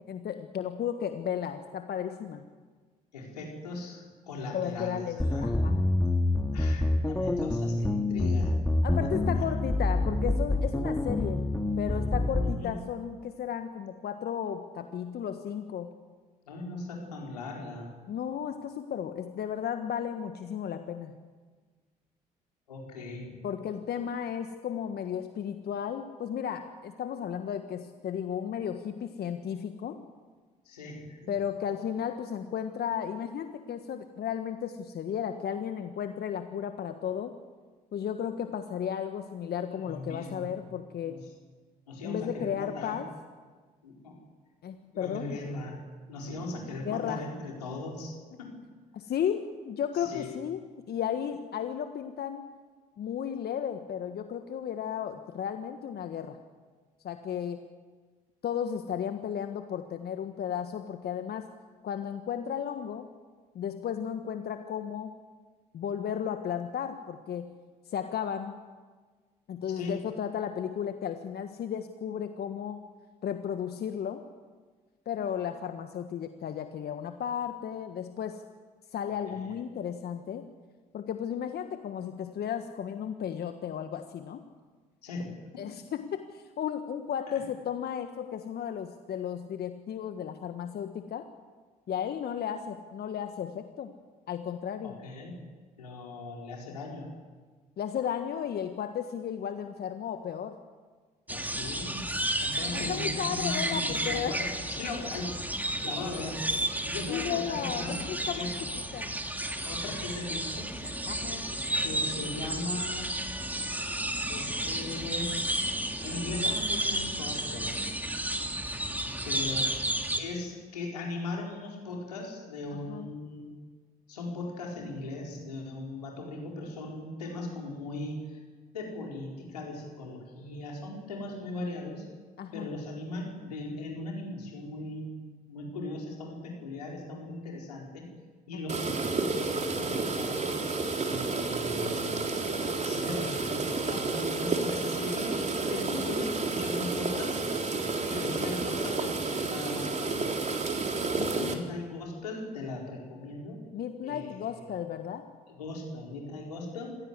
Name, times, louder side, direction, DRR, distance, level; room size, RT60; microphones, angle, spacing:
voice 1, 0.1-2.4 4.5-5.8 8.8-11.5 11.8-15.9 18.1-21.2 23.4-30.0 31.3-37.3 37.9-41.2 42.0-43.1 44.6-45.4 46.8-47.3 48.9-50.6 50.9-52.4 53.0-56.4 57.0-57.6 58.4-61.4 61.8-63.1 63.5-65.1 65.7-67.5 67.9-68.6 69.5-72.8 73.2-74.2 75.0-78.4 78.9-80.5 80.9-84.4 85.6-91.3 91.9-93.9 94.3-95.0 97.8-100.6 102.7-104.4 107.1-108.5 108.9-109.2 111.1-111.5 122.7-123.1 132.4-132.7 148.1-148.5 151.2-151.6 153.7-155.3, left 8 dB, 55° left, 7 dB, 1.5 m, -34 dB
voice 2, 3.1-5.5 6.5-8.5 12.4-12.7 16.5-17.9 22.7-23.3 30.6-31.3 39.7-40.6 41.0-41.3 41.9-43.0 43.8-44.2 44.9-45.8 46.1-48.6 49.9-50.3 69.7-70.0 79.0-79.5 85.0-85.8 87.3-87.4 94.8-95.3 95.8-97.1 101.3-102.1 102.4-106.4 106.8-108.0 108.3-108.5 109.6-110.9 111.8-113.1 114.3-115.4 116.0-117.8 119.2-119.7 120.1-123.5 124.1-128.4 128.7-132.0 132.5-135.2 135.5-138.1 138.5-140.5 141.0-142.3 142.8-147.4 148.1-150.6 151.3-153.6 154.0-154.7 155.5-157.1, left 2 dB, 90° left, -1 dB, 4.6 m, -39 dB
sound 1, 5.2-12.6, left 2 dB, 10° left, 2.2 m, -27 dB
sound 2, 101.3-120.2, right 1 dB, 10° right, 3.1 m, -32 dB
sound 3, 138.7-151.5, right 3 dB, 35° right, 3.8 m, -31 dB
26.5 x 16.5 x 8.2 m, 1.4 s
hypercardioid pair, 50°, 20 cm